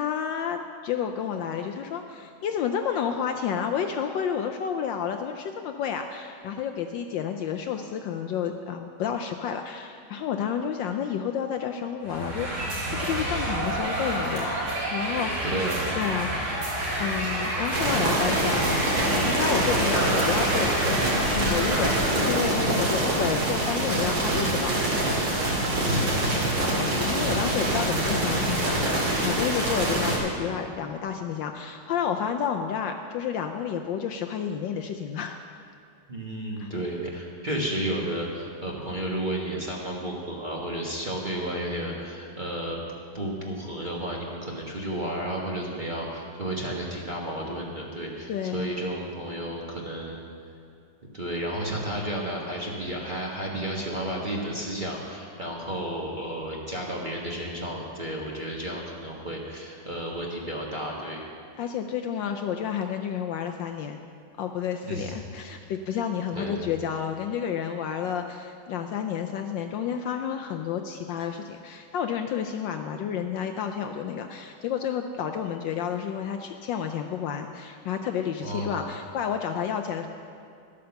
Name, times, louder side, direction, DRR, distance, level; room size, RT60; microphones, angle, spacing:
voice 1, 0.0-14.6 14.9-15.5 15.9-16.4 17.0-21.0 21.3-24.7 26.7-35.4 36.6-36.7 48.3-48.7 61.6-64.0 64.4-80.1, left 8 dB, 70° left, 5 dB, 1.2 m, -30 dB
sound 1, 12.0-22.4, right 1 dB, 80° right, 4.3 m, -29 dB
voice 2, 15.4-15.9 25.8-26.0 36.1-42.8 43.1-50.2 51.1-61.2 64.8-65.2 66.3-66.6 78.4-78.9, right 1 dB, 30° right, -2 dB, 1.1 m, -32 dB
sound 2, 17.7-30.2, right 1 dB, 60° right, 3.1 m, -25 dB
12.5 x 8.7 x 6.9 m, 2.5 s
omnidirectional pair, 2.3 m